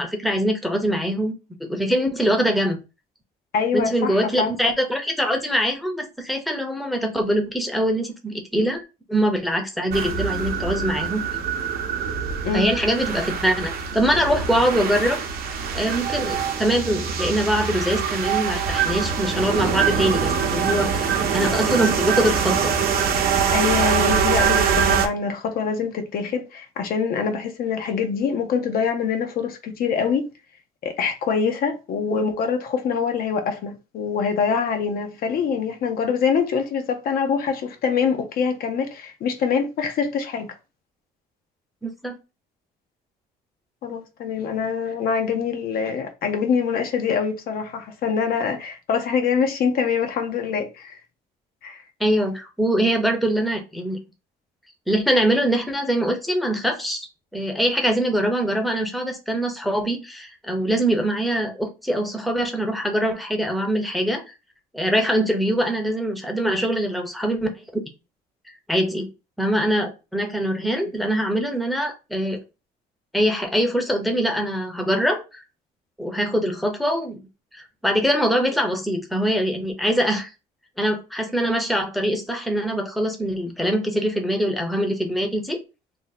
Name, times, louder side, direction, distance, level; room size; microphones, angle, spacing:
voice 1, 0.0-1.3 1.6-2.8 3.7-8.8 9.1-11.2 12.5-15.2 15.5-22.7 32.1-32.2 41.8-42.2 52.0-54.0 54.9-57.1 57.3-64.2 64.7-67.8 68.7-69.1 69.4-72.4 73.1-75.4 76.0-77.2 77.5-80.3 80.8-85.6, equal, ahead, 0.7 m, -23 dB
voice 2, 3.5-4.5 12.4-12.7 23.5-30.3 30.8-40.5 43.8-51.0 51.6-51.8, left 6 dB, 60° left, 0.6 m, -24 dB
bright wind, 9.9-25.1, right 6 dB, 60° right, 0.7 m, -24 dB
2.7 x 2.0 x 3.9 m
cardioid pair, 110°, 17 cm